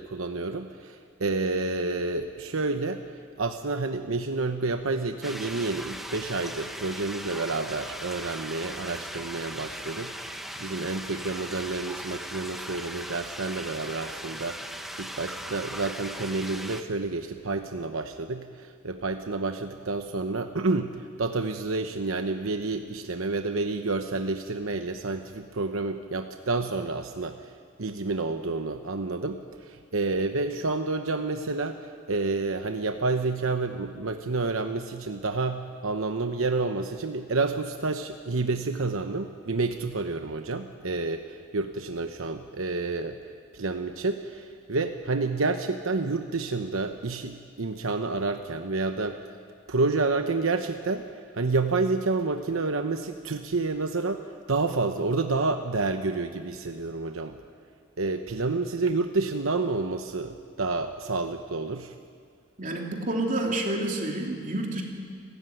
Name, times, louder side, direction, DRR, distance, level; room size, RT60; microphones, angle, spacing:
voice 1, 0.0-3.0 3.4-43.2 43.5-49.2 49.7-51.1 51.3-57.4 58.0-61.9, right 3 dB, 85° right, 6 dB, 1.0 m, -29 dB
sound 1, 5.2-16.8, equal, ahead, 1.0 m, -39 dB
voice 2, 62.6-64.8, right 1 dB, 40° right, 0 dB, 3.2 m, -29 dB
29.5 x 13.5 x 9.4 m, 2.1 s
head